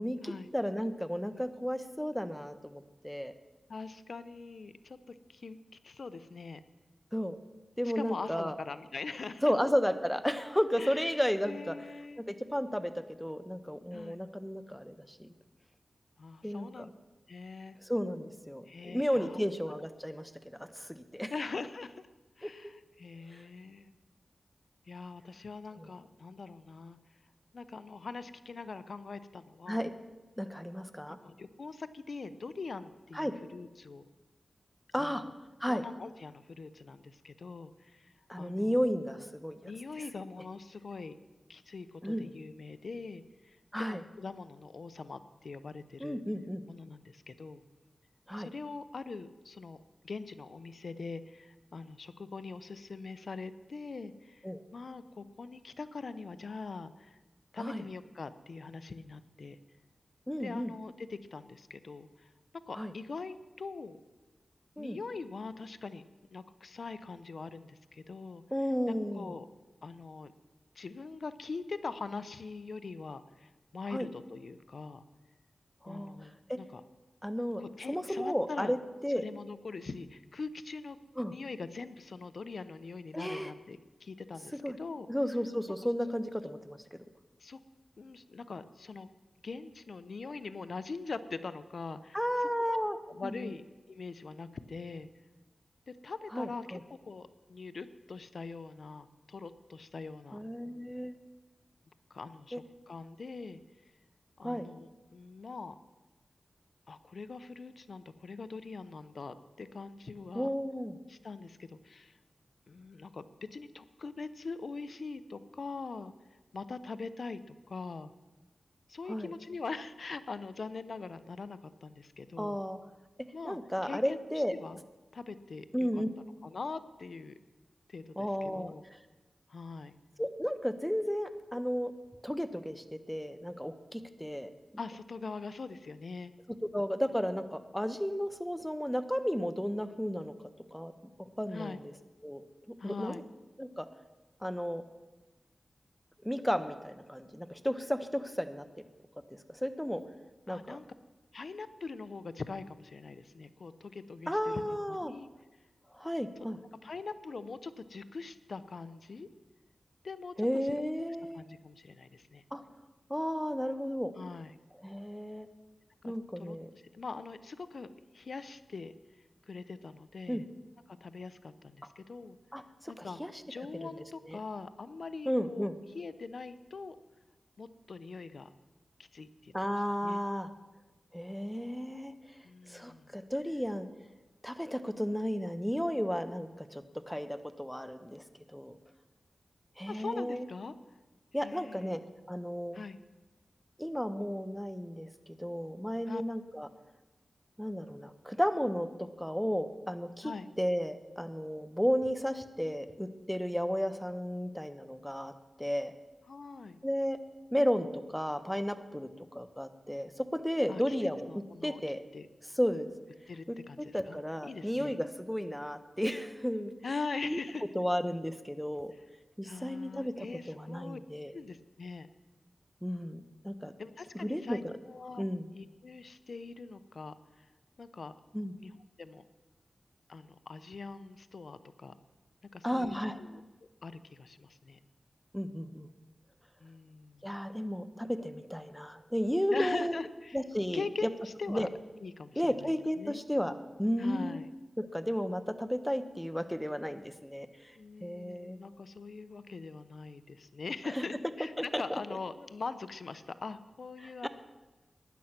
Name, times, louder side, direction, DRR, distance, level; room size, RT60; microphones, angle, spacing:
voice 1, 0.0-3.3 7.1-7.3 7.8-8.5 9.4-11.7 12.3-15.3 16.4-16.9 17.8-21.3 22.4-22.5 23.3-23.4 25.8-25.9 29.7-29.9 30.4-31.2 33.1-33.3 34.9-35.2 35.6-35.8 38.3-39.7 42.0-42.3 43.7-44.0 46.0-46.6 48.3-48.5 54.4-54.6 57.6-57.8 60.3-60.7 62.7-62.9 64.8-65.0 68.5-69.4 73.9-74.1 75.8-76.6 77.2-78.8 79.0-79.2 81.2-81.3 83.1-83.5 84.6-84.8 85.1-87.0 92.1-93.0 93.2-93.5 96.3-96.8 100.3-101.2 102.5-102.6 104.4-104.7 110.3-111.0 119.1-119.3 122.4-122.8 123.4-124.5 125.7-126.1 128.2-129.0 130.2-131.9 132.2-134.5 136.7-140.3 140.7-140.9 141.2-141.7 142.2-142.4 142.8-143.2 143.6-143.9 144.4-144.8 146.2-148.6 149.3-150.0 150.5-150.8 154.3-155.1 155.9-156.6 160.4-161.4 162.5-162.6 163.1-164.1 164.8-165.5 166.0-166.7 170.3-170.4 172.5-173.3 173.6-174.0 174.3-174.4 175.3-175.7 179.5-180.5 181.1-182.1 182.7-183.9 184.4-188.2 188.5-188.7 189.8-190.5 191.3-192.0 192.3-192.8 193.8-195.1 195.4-196.7 197.6-205.9 206.8-207.2 207.5-211.3 211.6-212.0 212.6-212.9 213.8-216.7 217.2-217.4 217.7-218.9 219.4-221.3 222.8-223.7 224.1-224.7 225.2-225.5 228.3-228.5 232.6-233.2 235.3-235.9 237.2-240.1 240.3-240.8 241.5-241.7 242.4-243.5 243.8-244.4 244.8-248.6 250.9-251.0 251.7-251.8 254.0-254.3, equal, 5° left, 11 dB, 1.1 m, -33 dB
voice 2, 3.7-5.6 5.8-6.6 7.8-9.5 10.8-11.0 11.4-12.2 13.9-14.2 16.2-16.9 17.3-17.8 18.7-19.4 21.3-22.0 22.4-23.9 24.9-27.0 27.5-29.8 31.1-34.1 35.0-35.3 35.7-38.8 39.6-41.2 41.5-46.2 46.7-47.6 48.4-49.8 50.0-57.2 57.5-59.6 60.4-62.3 62.7-64.0 64.8-68.4 68.9-69.5 69.8-70.3 70.7-75.0 75.8-76.8 77.6-78.7 79.1-81.0 81.3-85.1 87.4-87.6 88.0-89.1 89.4-92.2 92.6-92.8 93.1-95.1 96.0-100.4 102.1-103.6 104.4-105.7 106.9-110.5 111.1-112.2 112.7-113.2 113.5-116.1 116.5-118.1 118.9-122.6 123.3-124.8 125.1-125.7 126.4-127.4 127.9-128.8 129.5-130.0 134.8-136.3 141.5-141.8 142.8-143.2 150.5-150.8 151.3-155.3 156.8-159.3 160.0-160.8 161.3-162.4 164.2-164.6 166.0-166.1 166.4-168.9 169.5-170.4 170.9-172.4 172.9-173.2 173.5-175.7 175.9-177.0 177.6-178.5 179.1-180.2 182.4-183.1 189.9-190.7 191.4-191.9 192.7-193.0 196.1-196.2 200.2-200.5 206.3-206.8 210.7-211.8 212.1-212.3 213.3-214.9 216.8-217.7 218.9-219.0 219.4-221.0 221.3-222.1 223.8-224.6 224.9-225.3 225.5-227.5 227.8-228.1 228.6-229.3 230.1-231.9 232.5-233.4 233.8-234.8 236.6-237.3 239.5-240.4 240.7-241.7 242.0-243.2 244.0-244.5 247.8-254.3, left 4 dB, 70° left, 13 dB, 0.7 m, -43 dB
15.5 x 10.5 x 6.0 m, 1.1 s
cardioid pair, 50°, 0 cm